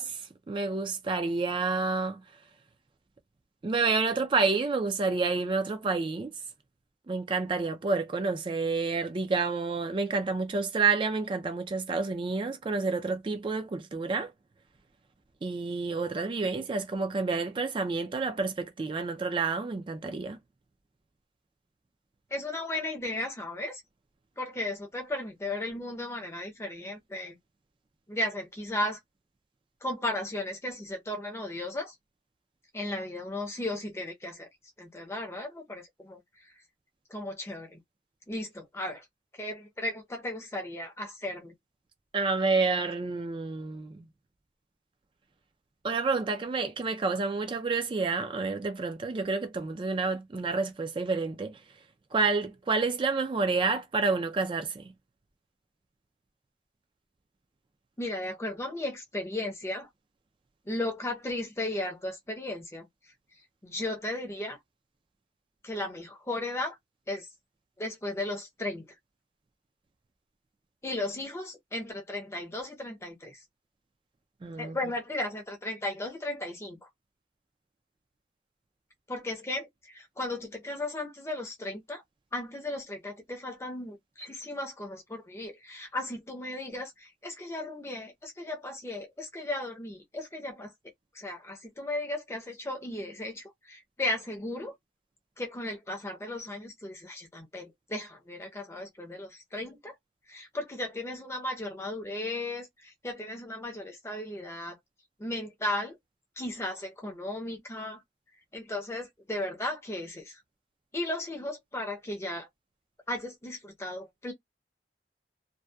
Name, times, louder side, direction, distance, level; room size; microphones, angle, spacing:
voice 1, 0.0-2.2 3.6-6.3 7.1-14.3 15.4-20.4 42.1-44.1 45.8-51.6 52.1-54.9 74.4-74.8, right 4 dB, 30° right, 0.3 m, -29 dB
voice 2, 22.3-23.8 24.4-27.4 28.1-29.0 29.8-32.0 32.7-34.5 34.8-36.5 37.1-37.8 38.3-39.1 39.3-41.5 58.0-59.9 60.7-63.1 63.6-64.6 65.6-66.8 67.1-67.3 67.8-68.9 70.8-73.4 74.6-76.9 79.1-82.0 82.3-90.7 91.1-94.7 95.4-99.9 100.3-104.8 105.2-106.0 106.4-108.0 108.5-110.4 110.9-112.5 113.1-114.3, left 1 dB, 15° left, 0.6 m, -35 dB
2.6 x 2.1 x 2.2 m
head